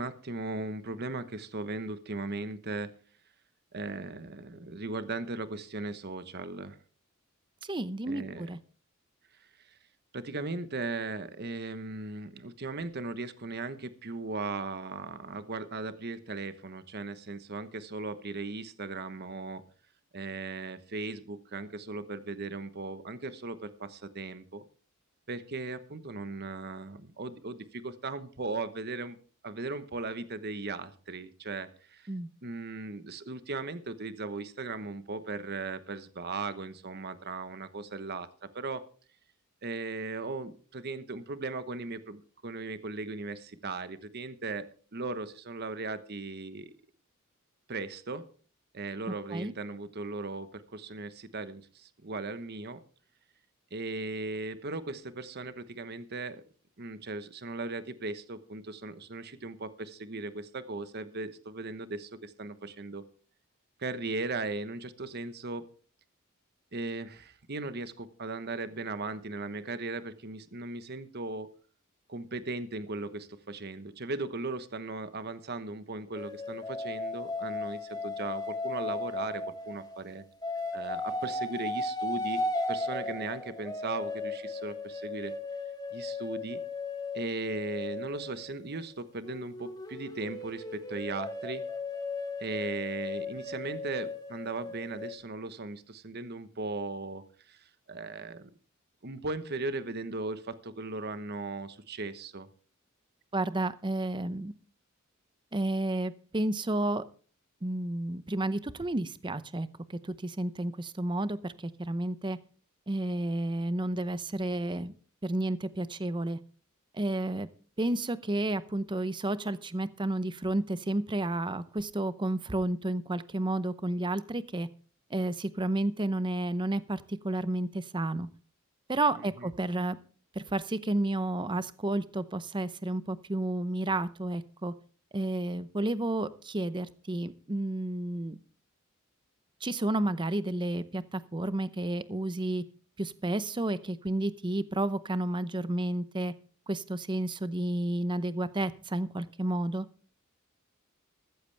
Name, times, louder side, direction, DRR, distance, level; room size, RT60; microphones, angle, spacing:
voice 1, 0.0-2.9 3.7-6.8 8.1-8.5 10.1-19.6 20.1-24.6 25.3-29.2 29.4-32.1 32.4-38.3 38.5-38.8 39.6-46.8 47.7-48.3 48.7-52.8 53.7-56.4 56.8-63.0 63.8-65.7 66.7-71.5 72.1-80.2 80.7-85.3 85.9-86.6 87.1-91.6 92.4-98.5 99.0-102.5 129.2-129.5, right 3 dB, 50° right, 12 dB, 1.1 m, -37 dB
voice 2, 7.7-8.6 32.1-32.3 49.3-49.5 103.3-104.5 105.5-107.0 107.6-112.4 112.9-114.9 115.2-116.4 116.9-117.5 117.8-124.7 125.1-128.3 128.9-130.0 130.4-134.7 135.1-138.4 139.6-142.6 143.0-146.3 146.7-149.9, right 1 dB, 20° right, 15 dB, 0.7 m, -31 dB
sound 1, 76.2-80.0 80.4-88.5 89.2-95.1, left 2 dB, 20° left, 1.7 m, -36 dB
14.0 x 14.0 x 3.4 m, 0.41 s
head